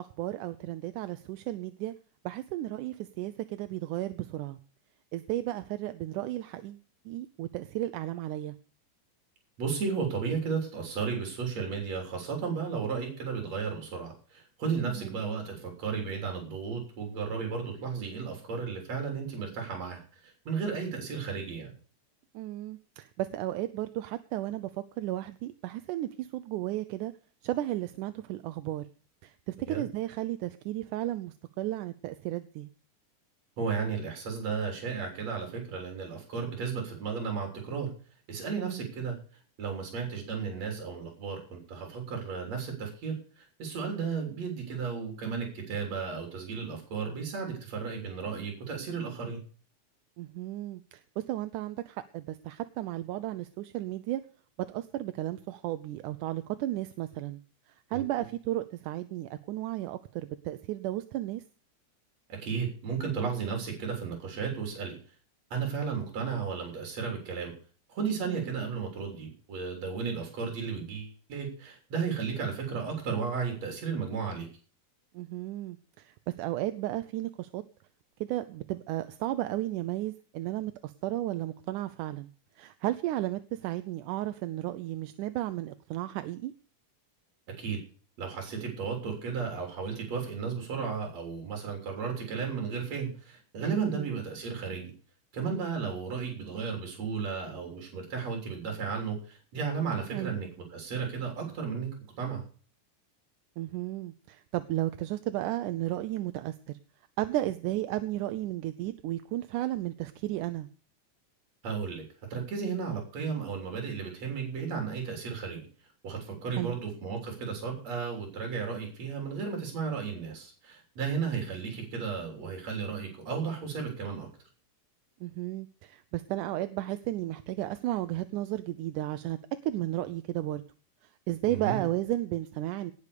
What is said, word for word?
أخبار أو ترندات على السوشيال ميديا باحس إن رأيي في السياسة كده بيتغير بسرعة، إزاي بقى أفرق بين رأيي الحقيقي وتأثير الإعلام عليا؟ بُصّي، هو طبيعي كده تتأثّري بالسوشيال ميديا، خاصةً بقى لو رأيِك كده بيتغيّر بسرعة. خُدي لنفسِك بقى وقت تفكّري بعيد عن الضغوط، وتجرّبي برضه تلاحظي إيه الأفكار اللي فعلًا أنتِ مرتاحة معاها، من غير أي تأثير خارجي يعني. إمم، بس أوقات برضه حتى وأنا بافكر لوحدي باحس إن في صوت جوايا كده شبه اللي سمعته في الأخبار، تفتكر بجد؟ إزاي أخلي تفكيري فعلًا مستقل عن التأثيرات دي؟ هو يعني الإحساس ده شائع كده على فكرة، لإن الأفكار بتثبت في دماغنا مع التكرار. اسألي نفسِك كده، لو ما سمعتش ده من الناس أو من الأخبار، كنت هافكّر نفس التفكير؟ السؤال ده بيدّي كده، وكمان الكتابة أو تسجيل الأفكار بيساعدِك تفرّقي بين رأيِك وتأثير الآخرين. اهم، بُص هو أنت عندك حق، بس حتى مع البعد عن السوشيال ميديا باتأثر بكلام صحابي أو تعليقات الناس مثلًا، هل بقى إمم. في طرق تساعدني أكون واعية أكتر بالتأثير ده وسط الناس؟ أكيد ممكن تلاحظي نفسِك كده في النقاشات واسألي: أنا فعلًا مقتنعة والّا متأثرة بالكلام؟ خدي ثانية كده قبل ما تردي، ودوّني الأفكار دي اللي بتيجي لِك، ده هيخليكِ على فكرة أكتر وعي بتأثير المجموعة عليكِ. اهم. بس أوقات بقى في نقاشات كده بتبقى صعبة أوي إني أميّز إن أنا متأثّرة والّا مقتنعة فعلًا. هل في علامات تساعدني أعرف إن رأيي مش نابع من اقتناع حقيقي؟ أكيد لو حسيتِ بتوتر كده أو حاولتِ توافقي الناس بسرعة أو مثلًا كررتِ كلام من غير فهم، غالبًا ده بيبقى تأثير خارجي. كمان بقى لو رأيِك بيتغير بسهولة أو مش مرتاحة وأنتِ بتدافعي عنه، دي علامة على فكرة حلو. إنِك متأثرة كده أكتر من إنِك مقتنعة. اهم. طب لو اكتشفت بقى إن رأيي متأثّر، أبدأ إزاي أبني رأيي من جديد ويكون فعلًا من تفكيري أنا؟ هاقول لِك، هتركّزي هنا على القيم أو المبادئ اللي بتهمِّك بعيد عن أي تأثير خارجي، وهتفكّري حلو. برضه في مواقف كده سابقة وتراجعي رأيِك فيها من غير ما تسمعي رأي الناس. ده هنا هيخلّيكِ كده وهيخلّي رأيِك أوضح وثابت كمان أكتر. اهم. بس أنا أوقات باحس إني محتاجة أسمع وجهات نظر جديدة عشان أتأكد من رأيي كده برضه. إزاي بقى اهم. أوازن بين سماع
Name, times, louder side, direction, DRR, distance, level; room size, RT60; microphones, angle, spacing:
voice 1, 0.0-1.9 2.3-4.6 5.1-6.8 7.1-8.6 14.9-15.2 22.3-27.1 27.4-28.9 29.2-32.7 38.6-38.9 50.2-54.2 54.7-57.4 57.9-61.4 68.2-68.4 75.1-77.6 78.2-82.3 82.6-86.5 93.8-94.1 100.1-100.4 103.6-106.6 107.2-110.7 116.5-116.8 125.2-129.4 129.6-130.6 131.3-132.9, right 14 dB, 85° right, 11 dB, 2.3 m, -34 dB
voice 2, 9.6-21.7 29.7-29.8 33.6-37.9 38.3-39.2 39.6-49.4 57.9-58.0 62.3-65.0 65.5-67.5 67.9-74.5 87.6-87.8 88.2-94.9 95.3-102.4 111.6-112.0 112.3-115.7 116.0-124.3 131.5-131.8, right 6 dB, 55° right, 2 dB, 4.5 m, -34 dB
18.5 x 6.6 x 6.8 m, 0.40 s
omnidirectional pair, 3.5 m